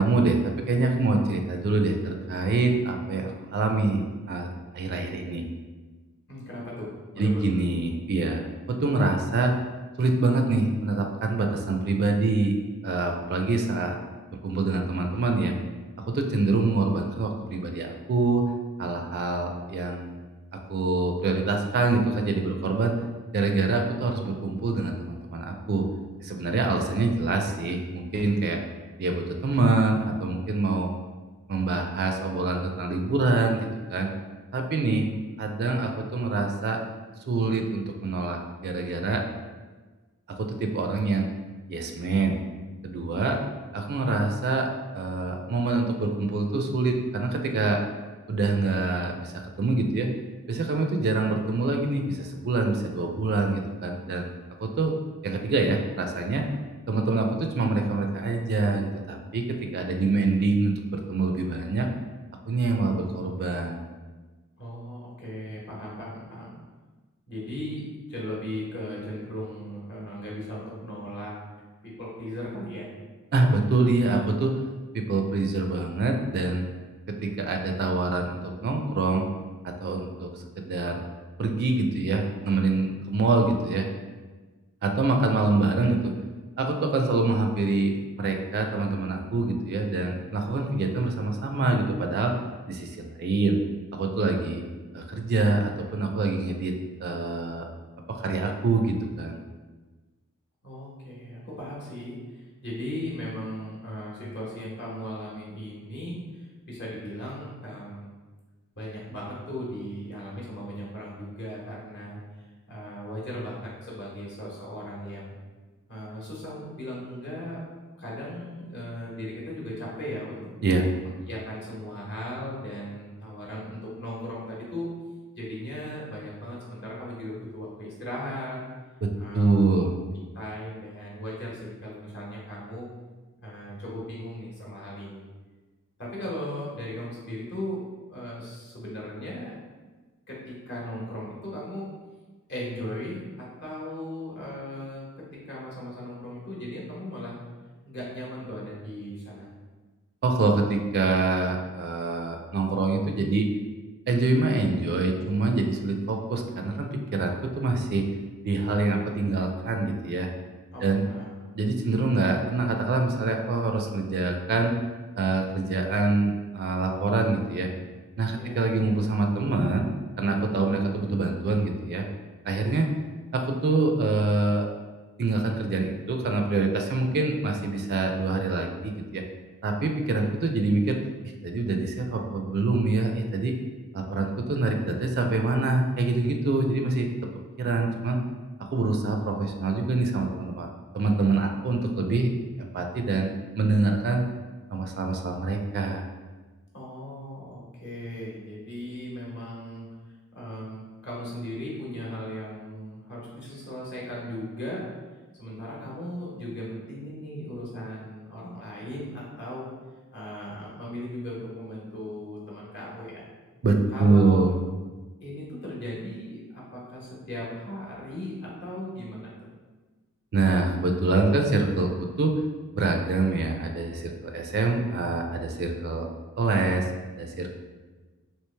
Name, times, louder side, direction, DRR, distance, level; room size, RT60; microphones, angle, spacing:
voice 1, 0.0-4.5 4.7-5.4 7.2-9.5 10.0-12.6 12.8-14.0 14.4-15.5 16.1-18.4 18.8-20.2 20.7-22.9 23.3-25.9 26.2-28.6 29.0-30.9 31.5-34.1 34.5-35.1 35.4-36.8 37.3-39.2 40.4-41.3 41.7-42.4 42.8-43.4 43.7-44.7 44.9-47.8 48.3-50.1 50.5-54.3 54.6-54.9 55.2-56.5 56.9-61.9 62.5-63.8 73.3-74.5 74.9-76.6 77.1-79.3 79.6-81.0 81.4-83.9 84.8-86.1 86.6-92.3 92.7-93.6 93.9-94.6 94.9-96.7 97.0-97.6 98.1-99.4 120.6-120.9 129.0-130.0 150.2-153.5 154.1-158.1 158.4-160.3 160.8-161.0 161.5-164.7 165.2-167.7 168.2-169.9 170.2-172.1 172.5-172.9 173.3-174.7 175.2-179.2 179.6-181.0 181.4-183.5 183.9-187.1 187.6-188.2 188.7-190.7 190.9-192.3 192.6-194.2 194.7-196.1 213.6-214.5 220.3-222.4 222.7-226.1 226.4-226.9 227.2-227.5, right 3 dB, 45° right, 4 dB, 0.3 m, -25 dB
voice 2, 6.3-7.6 64.6-66.6 67.3-71.3 71.8-72.9 100.6-108.1 108.8-112.2 112.7-115.3 115.9-117.6 118.0-120.5 121.3-124.9 125.3-128.6 129.2-129.8 130.3-132.9 133.4-135.2 136.0-137.8 138.1-139.6 140.3-141.9 142.5-145.0 145.4-147.4 147.8-149.5 160.7-161.5 168.3-168.6 196.7-199.9 200.3-204.8 205.4-209.7 210.1-213.3 213.9-214.5 215.2-219.3, equal, 55° left, -5 dB, 1.0 m, -37 dB
3.1 x 2.9 x 3.2 m, 1.3 s
head